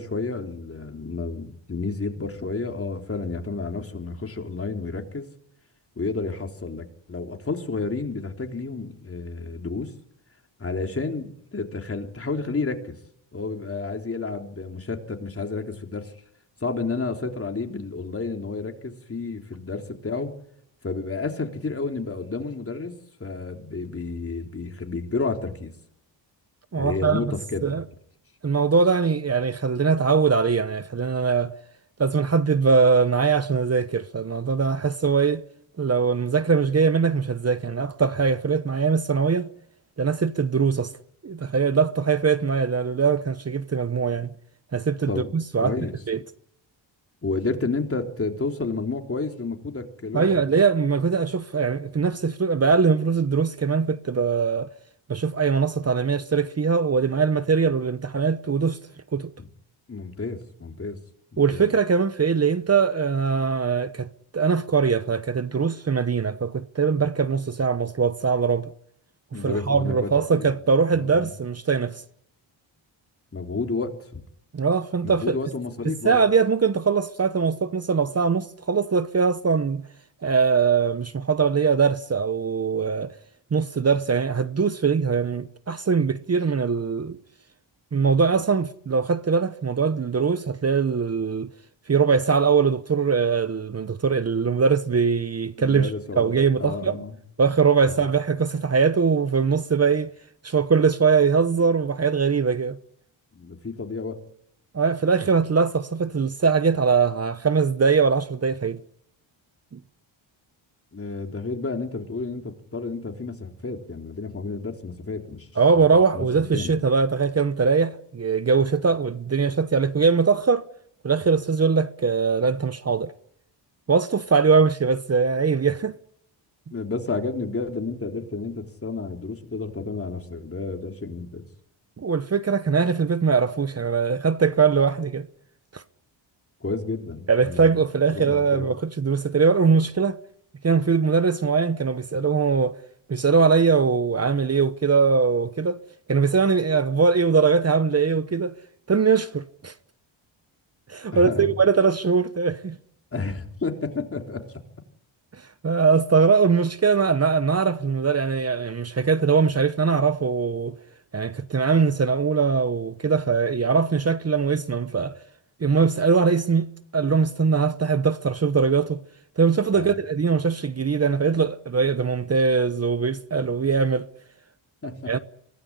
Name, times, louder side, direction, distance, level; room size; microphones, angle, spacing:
voice 1, 0.0-5.3 6.0-9.9 10.6-13.0 13.3-16.1 16.6-20.3 20.8-25.7 26.7-27.8 45.1-45.3 45.6-45.9 47.2-50.3 59.9-61.0 61.3-61.6 69.3-70.5 71.2-71.3 73.3-74.2 75.0-76.2 95.6-97.1 97.8-97.9 103.3-104.2 110.9-115.5 116.1-116.7 126.7-131.5 136.6-137.7 138.1-138.7 151.1-151.6 153.1-154.6 169.7-169.9 174.8-175.2, left 3 dB, 30° left, 3.8 m, -31 dB
voice 2, 26.7-27.4 27.6-27.8 28.4-31.5 32.0-35.4 35.8-39.5 40.0-40.9 41.2-44.3 44.7-45.8 46.1-46.2 50.1-54.7 55.1-58.8 59.1-59.3 61.4-68.7 69.3-72.0 74.5-75.4 75.8-79.9 80.2-83.1 83.5-87.2 87.9-91.5 91.9-95.9 96.1-97.0 97.4-100.1 100.4-102.8 104.7-108.8 109.7-109.8 115.6-120.7 121.0-123.1 123.9-125.9 132.0-135.3 135.7-135.8 137.3-140.2 140.6-142.8 143.1-145.8 146.1-148.5 148.9-149.7 150.9-152.8 155.4-160.8 161.1-165.2 165.6-169.0 169.4-174.1 175.1-175.2, right 5 dB, 30° right, 1.0 m, -21 dB
24.5 x 18.0 x 10.0 m
cardioid pair, 115°, 48 cm